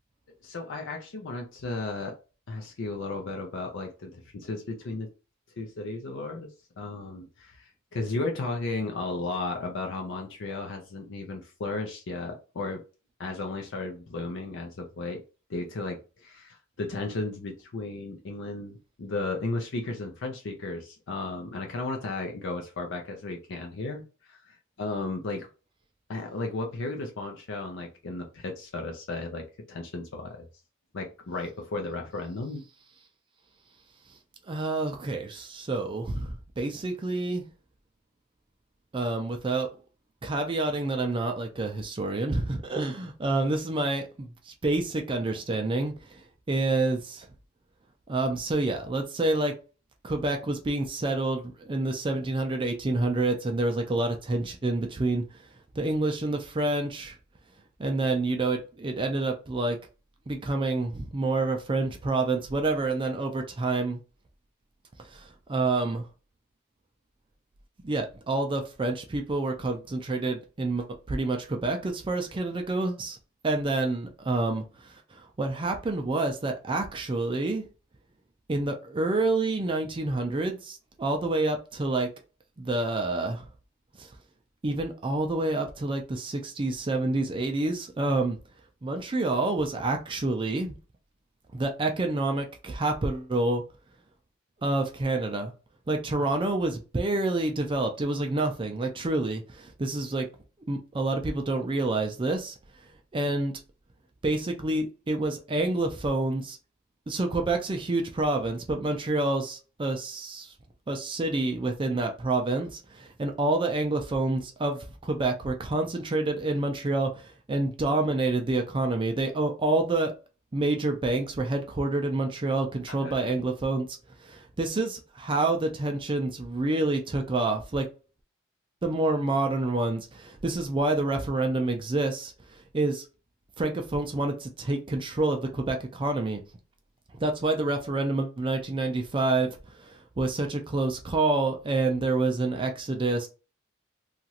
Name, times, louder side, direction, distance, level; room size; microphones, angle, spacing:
voice 1, 0.4-2.1 2.5-5.1 5.6-6.5 6.8-12.8 13.2-15.2 15.5-25.5 26.1-30.5 30.9-32.6 96.2-96.3 123.0-123.1, left 3 dB, 65° left, 0.5 m, -34 dB
voice 2, 34.5-37.4 38.9-39.7 40.2-47.3 48.1-49.5 50.0-55.4 55.8-57.2 57.8-59.8 60.3-64.0 65.1-66.0 67.8-73.2 73.4-77.6 78.5-82.1 82.6-83.5 84.0-84.1 84.6-88.4 88.8-90.7 91.5-93.6 94.6-95.5 95.9-100.3 100.7-102.5 103.1-103.5 104.2-106.6 107.1-110.5 110.9-120.1 120.5-123.9 124.2-127.9 128.8-133.1 133.6-136.4 137.1-143.3, right 2 dB, 25° right, 0.4 m, -28 dB
3.0 x 2.4 x 2.8 m
head